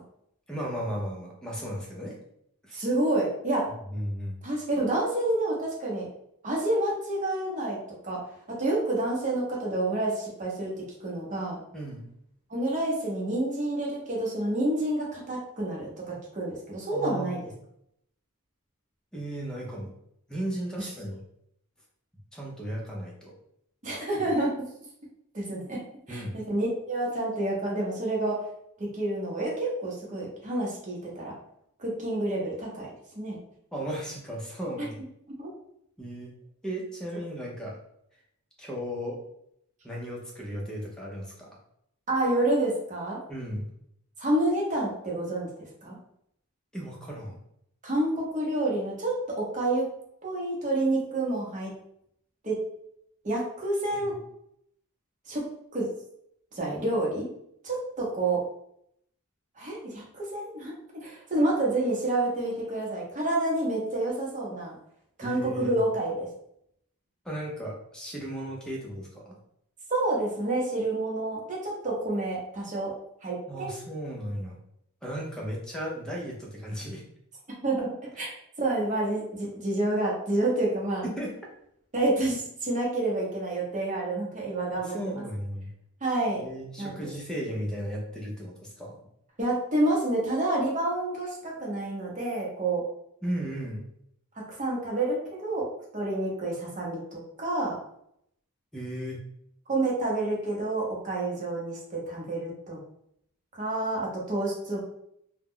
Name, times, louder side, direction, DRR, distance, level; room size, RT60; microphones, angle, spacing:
voice 1, 0.5-2.2 2.6-2.8 3.9-4.4 11.7-12.1 16.9-17.5 19.1-19.9 20.3-21.2 22.3-23.3 24.3-24.4 26.1-26.4 33.7-35.0 36.0-36.3 36.6-37.8 38.6-39.2 39.8-41.6 43.3-43.7 46.7-47.4 53.9-54.1 65.2-65.8 67.2-69.4 73.5-74.6 75.0-77.0 81.0-81.3 84.7-85.7 86.4-89.0 93.2-93.8 98.7-99.2, equal, 5° left, -2 dB, 0.5 m, -35 dB
voice 2, 2.7-3.7 4.4-6.1 6.4-7.8 8.0-8.2 8.5-10.7 11.0-11.6 12.5-17.4 20.8-20.9 23.8-24.6 25.3-25.8 26.1-28.4 28.8-31.3 31.8-32.9 33.2-33.4 35.4-35.5 42.1-43.2 44.2-45.5 45.8-46.0 47.8-49.9 50.2-51.7 52.4-52.6 53.2-54.1 55.3-55.4 55.7-55.9 56.6-57.3 57.6-58.4 59.6-60.7 61.0-64.7 65.2-66.3 69.9-72.9 73.2-73.7 77.6-81.0 81.9-85.2 86.0-86.4 86.8-86.9 89.4-92.8 94.4-95.7 95.9-97.7 99.7-102.8 103.5-104.8, right 2 dB, 35° right, -3 dB, 0.8 m, -28 dB
2.2 x 2.0 x 3.6 m, 0.74 s
head